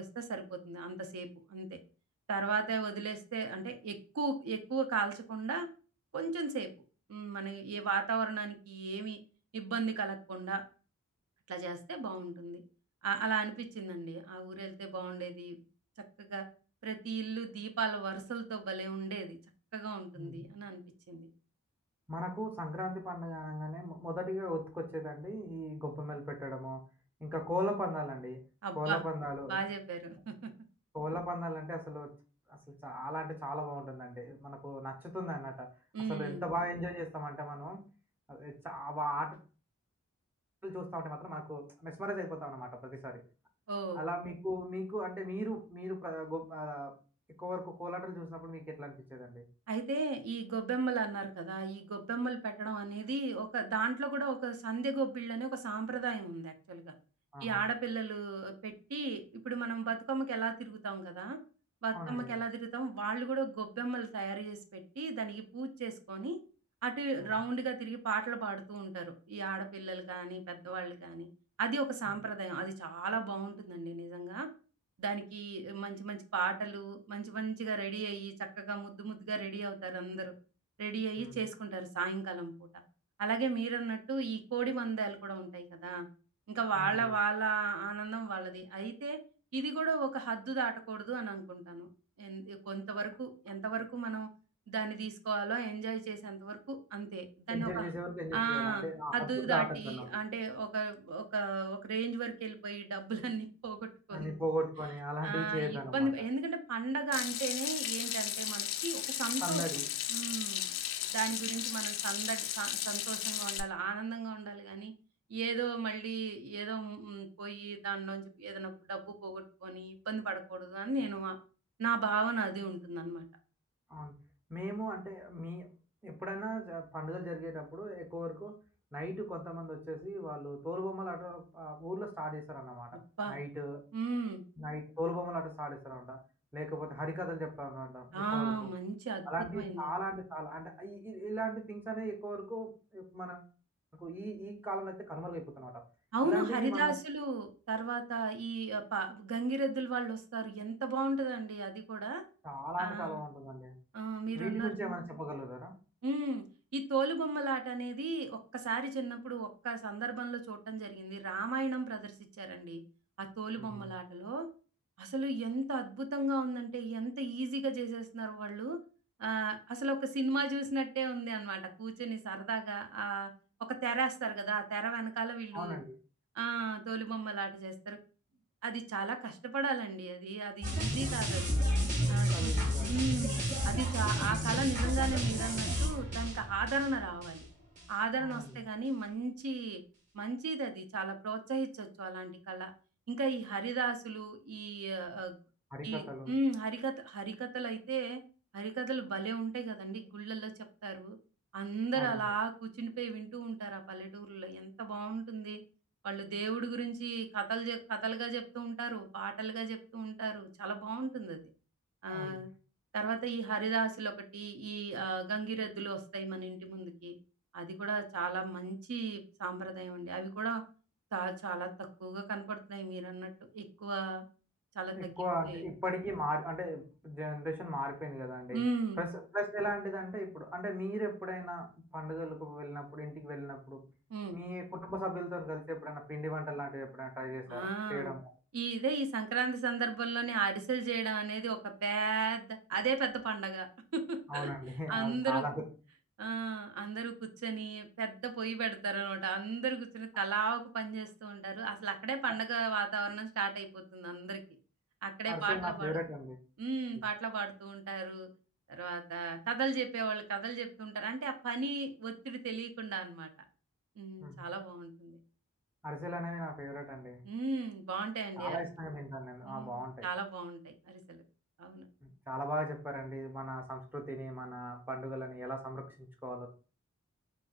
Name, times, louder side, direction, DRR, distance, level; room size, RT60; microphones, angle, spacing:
voice 1, 0.0-1.8 2.3-5.7 6.1-6.7 7.1-9.2 9.5-10.6 11.5-12.6 13.0-15.6 16.2-16.4 16.8-19.4 19.7-20.8 21.1-21.3 28.6-29.0 29.5-30.3 35.9-36.4 43.7-44.0 49.7-56.9 57.4-61.4 61.8-66.4 66.8-71.3 71.6-74.5 75.0-80.3 80.8-82.8 83.2-86.1 86.5-89.2 89.5-91.9 92.2-94.3 94.7-97.9 98.3-98.9 99.1-104.4 105.2-109.6 110.1-110.6 111.1-114.9 115.3-121.4 121.8-123.3 132.9-133.4 133.9-134.4 138.1-139.3 139.5-139.9 146.1-152.2 152.8-153.2 153.9-154.8 156.0-156.4 156.7-162.8 163.2-164.5 165.0-168.8 169.2-173.3 173.7-175.8 176.3-178.0 178.6-181.6 182.1-182.5 182.9-183.4 183.6-187.5 187.9-189.8 190.1-192.7 193.1-195.4 195.8-198.2 198.5-200.5 200.8-201.2 201.5-205.6 206.0-211.5 212.0-212.5 212.9-217.2 217.5-220.6 221.1-221.7 222.0-224.3 224.7-225.2 225.4-225.6 228.5-229.1 234.1-234.4 237.5-238.1 238.5-243.7 243.9-244.5 244.9-245.5 246.2-254.4 255.0-256.0 256.6-258.3 258.7-263.3 264.0-265.2 267.2-268.6 269.4-271.2 271.6-271.9, right 4 dB, 80° right, 6 dB, 0.5 m, -36 dB
voice 2, 20.2-20.5 22.1-26.8 27.2-28.4 28.7-29.6 30.9-32.1 32.5-35.7 36.1-37.8 38.3-39.4 40.6-43.2 43.9-46.9 47.4-49.4 57.3-57.6 61.9-62.3 67.2-67.3 81.2-81.4 86.7-87.1 97.5-100.1 104.1-106.1 109.4-109.9 123.9-124.1 124.5-125.7 126.0-128.5 128.9-132.9 133.3-133.8 134.6-136.2 136.5-138.7 139.3-143.4 143.9-145.8 146.2-146.9 152.4-153.8 154.3-155.7 163.6-163.9 175.5-176.0 182.3-183.0 188.2-188.6 195.7-196.3 201.9-202.2 212.1-212.4 225.0-228.6 229.0-231.7 231.9-233.8 234.3-238.3 244.3-245.6 255.3-256.4 264.2-264.5 265.8-267.2 268.4-270.1 272.0-276.5, equal, 10° right, 3 dB, 0.5 m, -38 dB
Water tap faucet / Sink (filling or washing), 107.1-113.6, left 11 dB, 60° left, 0.3 m, -35 dB
sound 1, 180.6-187.5 187.8-187.9, equal, 35° right, 1.0 m, -32 dB
3.9 x 2.4 x 2.3 m, 0.36 s
head